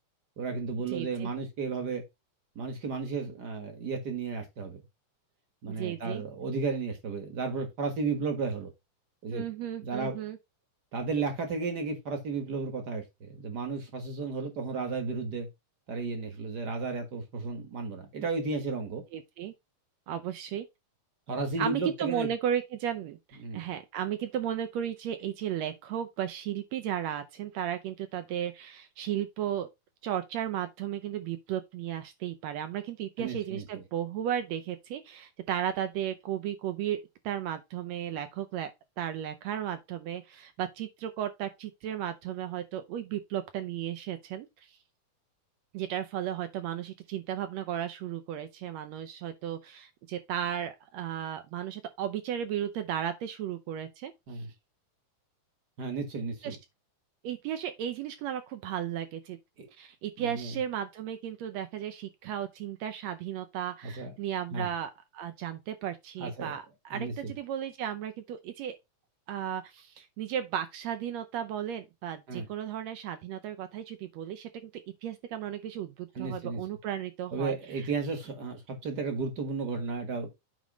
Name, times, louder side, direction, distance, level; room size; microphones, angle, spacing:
voice 1, 0.4-2.0 2.5-4.8 5.6-8.7 9.2-9.4 9.8-10.2 10.9-15.5 15.9-19.0 21.3-22.3 23.4-23.6 33.2-33.8 54.3-54.5 55.8-56.5 59.6-59.7 60.2-60.5 63.8-64.1 64.5-64.7 66.2-66.6 66.9-67.3 72.3-72.5 76.1-76.6 77.3-80.3, right 4 dB, 45° right, 1.4 m, -33 dB
voice 2, 0.9-1.3 5.7-6.2 9.3-10.4 19.1-19.5 20.1-20.7 21.6-29.7 30.0-38.7 39.0-44.8 45.7-54.1 56.4-56.6 57.2-59.4 59.8-68.8 69.3-77.9, right 10 dB, 80° right, 1.6 m, -35 dB
9.0 x 3.1 x 5.1 m
omnidirectional pair, 3.7 m